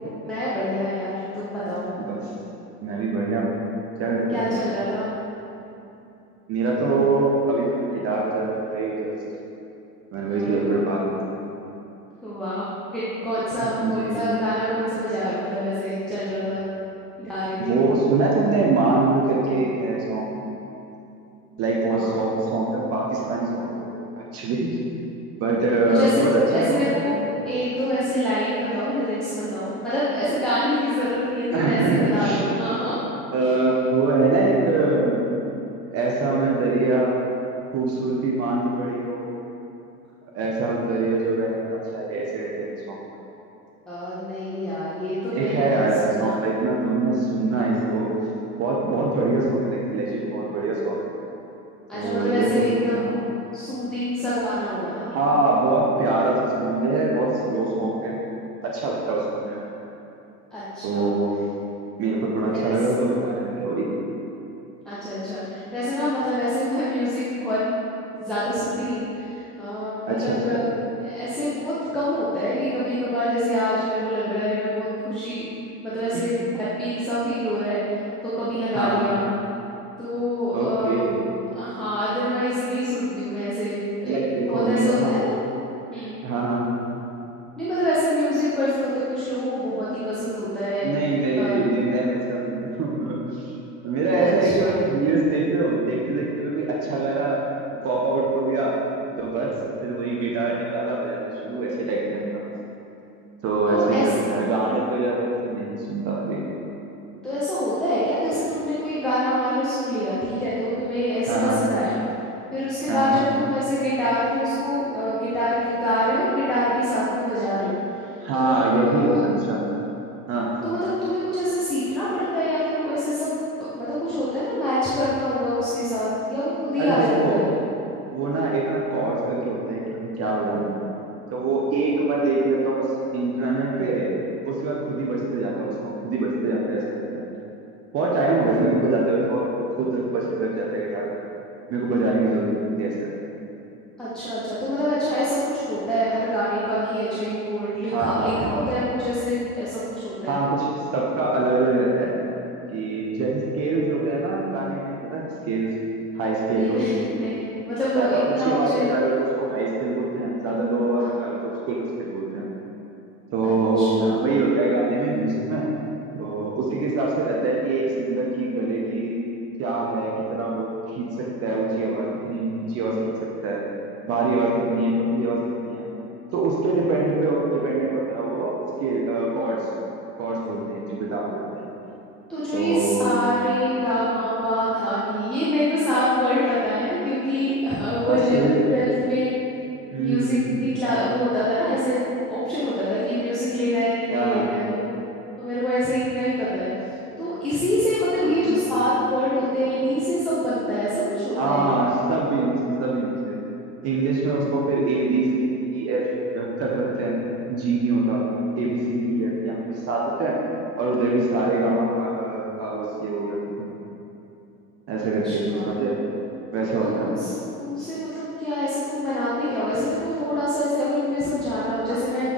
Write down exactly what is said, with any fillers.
मैं बढ़िया यार, तुम बताओ। बस मैं भी बढ़िया। क्या कर रही क्या थी? चल रहा था? मेरा तो अभी तो मैं गिटार बजा के उठा ही जस्ट। मैंने वही सोचा थोड़ी बात कर लें। वाह। गिट कौन सा कौन सा जी। गाना कौन सा बजा रहे हो, मतलब ऐसे चल रहा था गा रही थी? वो सुना है तुमने मान करके एक है सॉन्ग। लाइक वो मान। सॉन्ग है पाकिस्तानी सॉन्ग है वो एक्चुअली। बट कुछ ऐसे बहुत अच्छा है ऐसे मेरे को मतलब। एक दो ऐसे लाइन बताओ, लिरिक्स बताओ, मतलब ऐसे गाने की जरूरत नहीं है, तुम ऐसे ही बता दो। हाँ हाँ। अ, वो है ना एक अ, ऐसा मैं दरिया खूबसूरती बांध पड़ी हो। ऐसा दरिया जो बहना ना चाहे ऐसे करके है सॉन्ग। अ, नहीं यार, ये तो एक है मैंने नहीं यार ऐसा सुना। सॉन्ग लाइक ना तुमने सुनना इसको। बहुत बहुत बढ़िया सॉन्ग है लाइक लेजिट बहुत बढ़िया सॉन्ग है। अच्छा, तो मतलब वो ऐसे तुम एकदम सुनना। सूदिंग सा गाना होगा ना? हाँ बहुत प्यारा सा सॉन्ग है बहुत स्लो सॉन्ग है। अच्छा लगता है वो सुनने में। अच्छा। तो मेरे को थोड़ा अच्छा लगा तो वैसे। मैं बजाने लगा वही। अच्छा अच्छा। वैसे ना, मतलब ऐसे मैं म्यूजिक बहुत ज्यादा सुनती नहीं हूँ। अ, अच्छा मतलब अच्छा। अ, ऐसे बहुत कम होता है कि कभी कभार जैसे आज मेरे को लग रहा है मैं बहुत खुशी, मतलब ऐसे हैप्पी सा फील हो रहा है, तो कभी लगा हाँ हाँ। लिया। ओके। तो आ, हाँ, अदरवाइज नहीं सुनती हूँ मैं ऐसे। अ, यार देखो बहुत ऐसे मेरा ना। होता है ना। हम्म। हाँ हाँ। नहीं, मतलब ऐसे म्यूजिक पर्सन होते हैं, कुछ लोगों को बहुत ही पसंद होता है। नहीं नहीं नहीं मैं वैसा नहीं हूँ। मेरा ऐसा है कि अच्छा। बस रील्स देख रहे हो देखते देखते में कोई अच्छा गाना पॉप आउट हो गया। तो बस फिर वही गिटार निकाला बजाना शुरू ऐसे टाइप का है मेरा बस। तो तो ऐसे ऐसे कभी गाने वगैरह तो नहीं सुनता मैं भी। तो ऐसा होता है क्या, जैसे तुमने कोई गाना मान लो सुन लिया, ठीक है, तो तुम्हें ऐसे हाँ हाँ पसंद आया, फिर उसके हाँ बाद हाँ जब तुम ऐसे गिटार पे उसको अ, गिटार की गा रहे हो और गिटार भी साथ में बजा रहे हो, हाँ तो यही है अ, अच्छा। हाँ तो मतलब तुम्हें कुछ ऐसे सीखना पड़ता है, या फिर वो ऐसे सब अ, मतलब कुछ होता है ना, मैच करना होगा उसके साथ, या वो खुद ही अरे आ देखो जाता है? वो ना एक ना कॉर्ड्स करके होता है कि हमें क्या बजाना है। तो वो एक मैं देख लेता हूँ बस इंस्ट्रूमेंट पे। उसके बाद खुद ही बजते जाता है वो सॉन्ग खुद ही बजते जाता है ऐसा रहता है। बहुत टाइम हो गया मेरे को बजाते हुए तो अब वो खुद बज बज जाता है गिटार पे। मेरे को बजाने की जरूरत नहीं पड़ती ऐसा रहता है। अच्छा अच्छा, तो मतलब अच्छा ऐसा कुछ होता है हर गाने का कि अच्छा ये कोड हाँ लिखा हाँ लिखा हाँ होता है कुछ ऐसे, ऐसा कुछ होता है? हाँ कुछ सबका अलग अलग रहता है। कि जैसे स्केल्स होते हैं ना गाने के पता है स्केल्स। हाई स्केल लो नहीं स्केल। नहीं, मतलब वो ज्यादा ऊंची इतना आवाज में मुझे। गा रहे हो तो उसको हाई स्केल बोलते हैं ज्यादा लो आवाज में गा रहे हो तो उसको लो स्केल बोलते हैं। तो अच्छा। वही होता है गाने में म्यूजिक में। तो उसी के हिसाब से रहता है कि एक सिंगर की गले की क्या है कितना वो खींच सकता है ऊंची आवाज कितनी नीची आवाज खींच सकता है। भारी आवाज कितनी है पतली आवाज कितनी है। तो उसके डिपेंड पे डिपेंडेंट होता है वो स्केल कॉर्ड्स। कॉर्ड्स बोलते हैं जिसको गिटार पे होते हैं। तो जो ये तो सा रे गा मा पा धा नी, ये मेरे को सात वर्ड पता है, क्योंकि अ, वो अच्छा इलेवेंथ ये ट्वेल्थ में म्यूजिक हम्म। की क्ला वो होता था ना, ऐसे ऑप्शन होता था कि म्यूजिक लेना है कि नहीं हाँ हाँ लेना है, तो तो मेरे को ऐसे इतना ही पता है। तो इसी से, मतलब ये जो ओके। सात वर्ड होते हैं, इन्हीं से सब बनता है, ऐसा कुछ होता है क्या? हाँ सब इन्हीं से सब इन्हीं से। इंग्लिश में उसको फिर A B C D E F तक रखते हैं। जी नहीं होता। A B C D E F यहाँ पे भी सात होते हैं। और उधर भी सारे गामा पा अ, धा बस ये हो गया खत्म। ऐसे करके तो अच्छा। समझ रहे हो। वैसा तो होता है वो। उनसे उनसे मतलब क्या ऐसे तुम बनाते क्या हो, ऐसे मेरे को थोड़ा सा ऐसे अगर तुम्हें समझाना हो, जैसे मैं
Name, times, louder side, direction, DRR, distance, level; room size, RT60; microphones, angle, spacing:
voice 1, 0.2-1.9 4.3-5.1 10.3-10.8 12.2-16.6 17.2-17.7 21.9-22.2 25.9-27.1 27.4-32.9 33.4-33.5 43.9-46.4 51.9-53.1 53.5-55.1 60.5-61.1 62.4-62.7 64.8-67.6 68.2-70.7 71.0-75.4 75.8-79.2 80.0-81.0 81.5-84.2 84.4-85.4 85.9-86.2 87.6-90.9 91.3-91.6 94.2-94.7 103.7-104.1 107.2-111.9 112.5-117.8 118.3-119.2 120.6-127.5 144.0-150.4 156.5-159.0 161.0-161.1 163.4-163.5 163.8-164.2 182.3-189.3 190.0-192.0 192.3-194.8 195.4-196.7 197.2-201.8 215.2-215.6 216.8-217.3 217.6-222.3, equal, ahead, -12 dB, 1.1 m, -25 dB
voice 2, 2.8-3.5 4.0-4.4 6.5-9.1 10.1-11.2 13.4-14.1 17.6-20.3 21.6-23.8 24.1-24.7 25.4-27.1 31.5-32.4 33.3-35.3 35.9-37.1 37.7-39.3 40.3-43.0 45.3-48.1 48.6-51.1 51.9-53.2 55.1-58.2 58.6-59.7 60.8-61.4 62.0-63.9 70.1-70.6 76.1-76.2 78.7-79.1 80.5-81.2 84.1-85.2 86.2-86.6 90.8-93.4 93.8-97.4 97.8-98.7 99.2-99.5 99.8-102.4 103.4-106.4 111.3-111.6 112.9-113.2 118.2-119.7 120.3-120.5 126.8-127.4 128.1-130.7 131.3-134.1 134.5-137.2 137.9-139.5 139.8-141.1 141.7-143.1 147.9-148.7 150.3-152.1 152.7-155.7 156.2-157.1 157.9-162.4 163.3-165.7 166.1-169.2 169.6-173.0 173.4-173.6 174.1-175.8 176.3-179.6 180.2-181.6 182.5-183.1 188.1-188.6 189.9-190.7 194.1-194.5 198.2-198.6 201.3-203.4 203.8-207.1 207.5-208.2 208.5-210.4 210.8-213.7 214.9-215.9 216.5-217.1 221.9-222.1, right 2 dB, 30° right, -3 dB, 0.8 m, -24 dB
8.4 x 4.1 x 3.8 m, 2.8 s
figure-of-eight pair, 80°, 47 cm